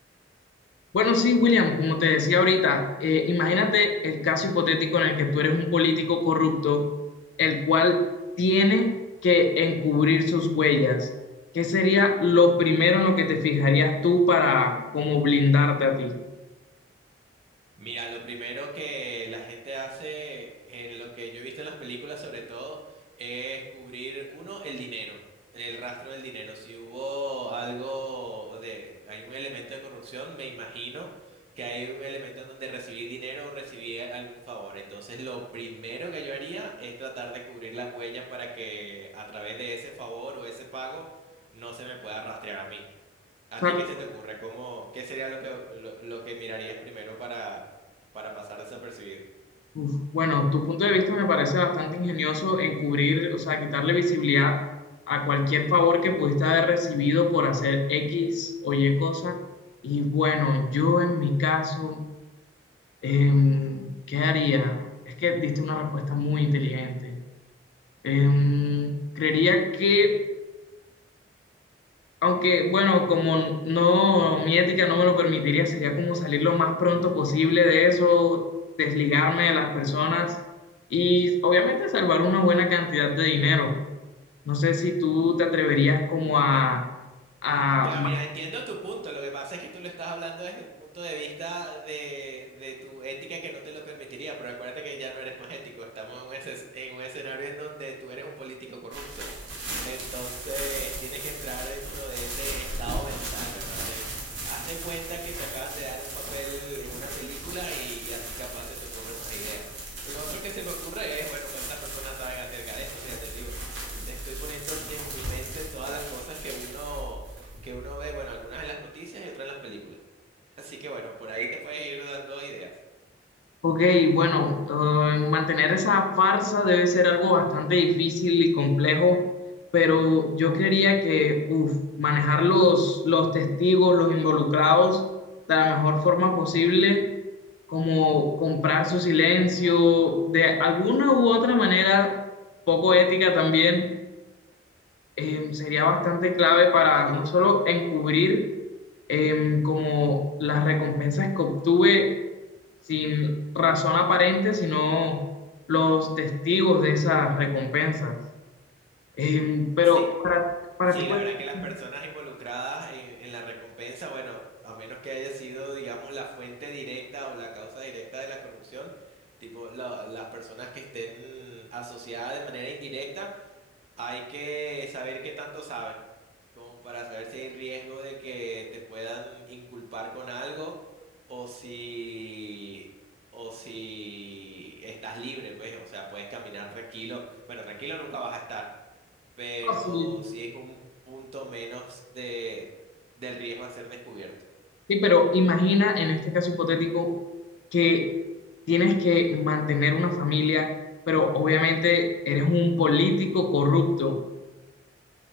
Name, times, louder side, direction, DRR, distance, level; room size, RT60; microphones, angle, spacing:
voice 1, 0.9-6.9 7.4-8.0 8.4-8.9 9.2-11.1 11.5-16.2 43.6-43.8 49.8-54.6 55.1-59.4 59.8-62.0 63.0-67.2 68.0-70.1 72.2-78.4 78.8-80.4 80.9-83.8 84.5-86.8 87.4-88.1 123.6-129.2 129.7-135.0 135.5-137.1 137.7-142.1 142.7-143.9 145.2-148.4 149.1-152.1 152.9-155.3 155.7-158.2 159.2-160.5 160.8-161.2 189.7-190.1 194.9-197.1 197.7-198.1 198.7-200.7 201.1-204.2, left 4 dB, 80° left, 5 dB, 0.3 m, -22 dB
voice 2, 17.8-25.2 25.5-41.0 41.5-42.8 43.5-47.6 48.1-49.2 87.8-99.2 99.5-113.5 114.1-120.0 120.6-122.7 159.9-160.1 160.9-168.9 169.4-173.3 174.0-176.0 176.6-180.7 181.3-182.9 183.3-188.7 189.4-190.8 191.1-192.7 193.2-194.3, right 3 dB, 35° right, 1 dB, 0.3 m, -37 dB
sound 1, 98.9-118.7, right 2 dB, 85° right, 0.7 m, -37 dB
2.7 x 2.0 x 2.9 m, 1.1 s
head